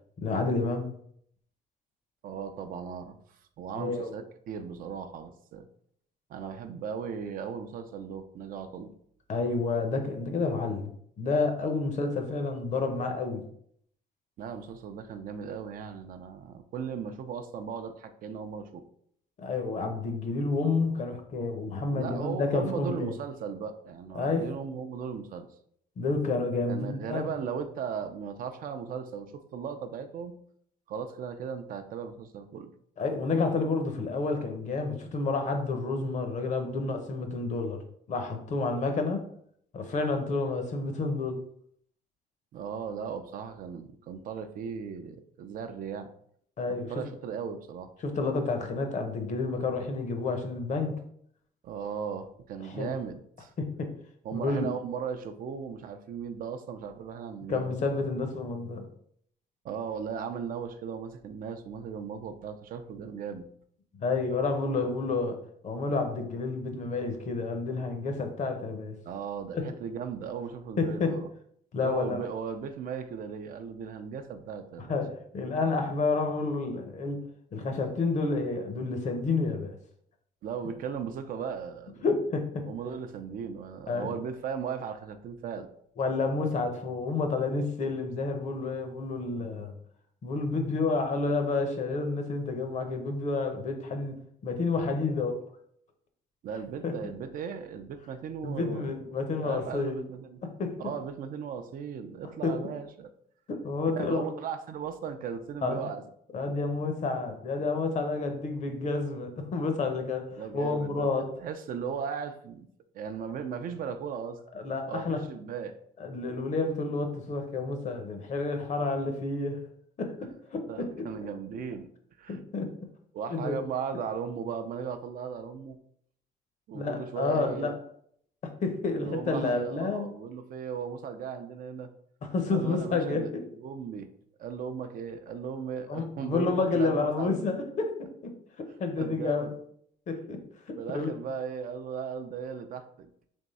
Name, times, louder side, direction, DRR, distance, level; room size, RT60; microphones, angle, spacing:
voice 1, 0.2-0.9 3.8-4.1 9.3-10.9 11.2-13.4 19.4-23.1 24.1-24.5 26.0-27.3 33.0-37.8 38.1-39.3 39.7-41.4 46.6-46.9 48.0-51.0 52.6-52.9 53.6-53.9 54.3-54.7 57.5-58.9 64.0-69.0 69.5-69.7 70.8-71.1 71.7-72.2 74.9-77.2 77.5-79.8 82.0-82.7 83.9-84.1 86.0-89.7 90.2-94.1 94.4-95.4 96.8-97.0 98.4-100.0 100.4-100.8 102.4-102.7 103.5-104.4 105.6-105.9 106.3-111.3 114.5-115.2 116.0-119.6 120.0-121.1 122.3-122.7 123.3-123.6 126.7-127.7 128.4-130.1 132.2-133.4 135.9-139.5 140.1-141.1, left 3 dB, 45° left, 6 dB, 0.8 m, -30 dB
voice 2, 2.2-5.7 6.3-8.9 14.4-18.8 21.9-25.5 26.7-30.3 30.9-32.7 42.5-46.1 46.9-47.9 51.6-53.5 54.2-57.7 59.6-63.4 69.0-71.3 71.8-75.0 80.4-82.0 82.7-85.7 96.4-99.0 99.4-100.4 100.8-103.1 103.8-106.0 110.4-112.7 112.9-114.4 114.9-115.8 120.7-121.9 122.2-122.4 123.1-125.8 126.7-127.7 129.0-131.9 132.5-133.3 133.6-134.1 134.4-137.4 139.0-139.5 140.8-143.1, right 7 dB, 55° right, 8 dB, 0.5 m, -37 dB
3.5 x 3.0 x 4.1 m, 0.66 s
cardioid pair, 110°, 17 cm